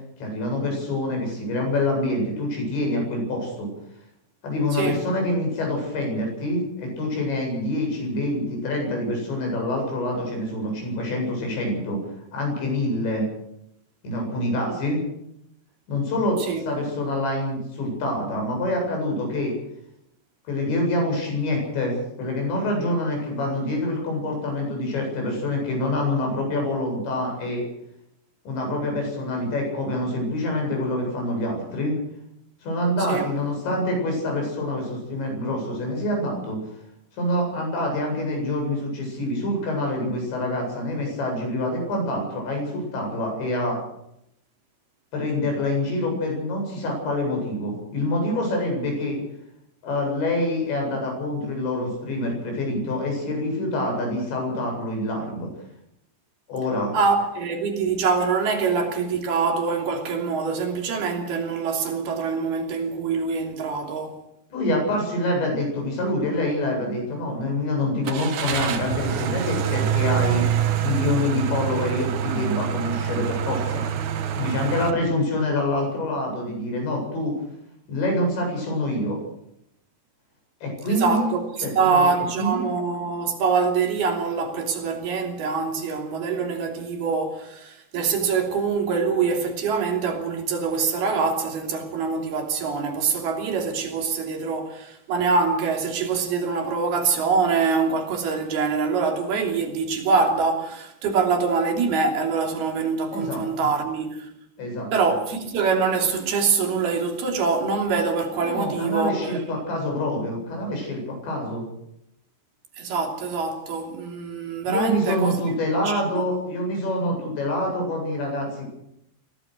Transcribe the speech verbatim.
che arrivano persone, che si crea un bell'ambiente, tu ci tieni a quel posto. Arriva una Sì. persona che ha iniziato a offenderti e tu ce ne hai dieci, venti, trenta di persone, dall'altro lato ce ne sono cinquecento, seicento, anche mille in alcuni casi. Non solo Sì. sta persona l'ha insultata, ma poi è accaduto che quelle che io chiamo scimmiette, quelle che non ragionano e che vanno dietro il comportamento di certe persone che non hanno una propria volontà e una propria personalità e copiano semplicemente quello che fanno gli altri, sono Sì. andati, nonostante questa persona, questo streamer grosso se ne sia andato, sono andati anche nei giorni successivi sul canale di questa ragazza, nei messaggi privati e quant'altro, a insultarla e a prenderla in giro per non si sa quale motivo. Il motivo sarebbe che eh, lei è andata contro il loro streamer preferito e si è rifiutata di salutarlo in live. Ora, Ah, ok, quindi diciamo non è che l'ha criticato in qualche modo, semplicemente non l'ha salutato nel momento in cui lui è entrato. lui è apparso in live e ha detto mi saluti e lei in live ha detto no, io non ti conosco neanche, anche se non è che perché hai milioni di follower io ti debba conoscere per forza. C'è anche la presunzione dall'altro lato di dire no, tu, lei non sa chi sono io. E Esatto, quindi, cioè, questa e quindi diciamo spavalderia non l'apprezzo per niente, anzi è un modello negativo, nel senso che comunque lui effettivamente ha bullizzato questa ragazza senza alcuna motivazione. Posso capire se ci fosse dietro, ma neanche se ci fosse dietro una provocazione o un qualcosa del genere. Allora tu vai lì e dici guarda, tu hai parlato male di me e allora sono venuto a esatto, confrontarmi. Però, esatto. visto che non è successo nulla di tutto ciò, non vedo per quale No, canale motivo. scelto a caso proprio, canale scelto a caso. Esatto, esatto. Mm, Io mi veramente sono così. tutelato, io mi sono tutelato con i ragazzi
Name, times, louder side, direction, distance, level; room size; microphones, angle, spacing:
voice 1, 0.2-3.7 4.4-12.0 12.3-13.3 14.0-15.0 15.9-16.4 16.7-19.5 20.5-27.7 28.5-31.9 32.6-36.6 37.2-43.8 45.1-49.2 49.8-55.5 56.5-56.9 64.5-70.4 70.8-73.8 74.4-77.4 77.9-79.2 80.6-81.3 81.6-82.0 82.4-82.7 103.1-103.7 104.6-104.9 108.4-111.7 114.6-118.7, left 1 dB, 60° left, 10.5 m, -26 dB
voice 2, 56.9-64.2 80.9-81.5 81.8-104.3 104.9-109.6 112.8-115.3 115.7-116.0, right 5 dB, 55° right, 4.6 m, -24 dB
Car / Engine starting, 68.0-74.9, right 9 dB, 75° right, 1.7 m, -26 dB
24.0 x 17.5 x 6.7 m
omnidirectional pair, 5.8 m